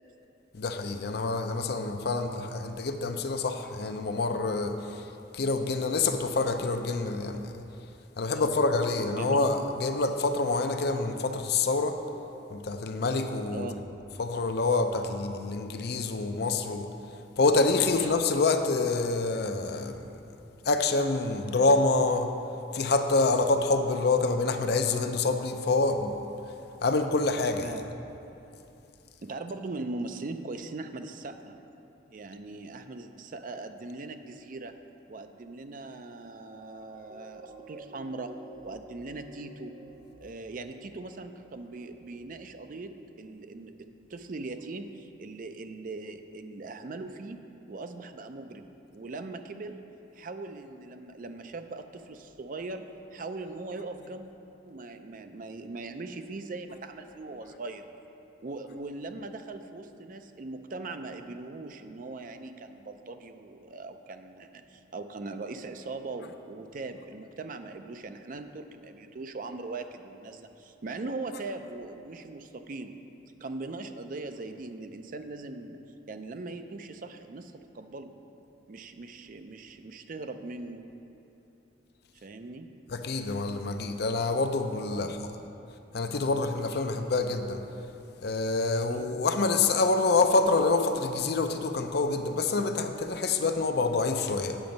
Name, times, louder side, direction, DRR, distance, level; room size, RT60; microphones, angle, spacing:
voice 1, 0.5-5.1 5.3-7.6 8.2-12.0 12.5-16.9 17.4-20.0 20.6-22.3 22.7-26.2 26.8-27.8 82.9-85.3 85.9-87.6 88.2-94.6, left 3 dB, 55° left, 7 dB, 0.5 m, -27 dB
voice 2, 9.1-9.5 13.5-13.9 18.0-18.1 27.6-27.9 29.2-31.6 32.1-34.7 35.1-38.3 38.6-39.8 40.2-47.4 47.7-48.7 48.9-49.8 50.1-52.8 53.1-54.3 54.7-57.9 58.4-72.9 73.4-75.8 76.1-78.1 78.7-80.8 82.2-82.7 84.9-85.1 88.9-89.1, right 3 dB, 45° right, 8 dB, 0.4 m, -40 dB
sound 1, 36.2-42.8 43.4-43.6, right 2 dB, 25° right, 0.8 m, -52 dB
9.0 x 6.8 x 5.2 m, 2.8 s
head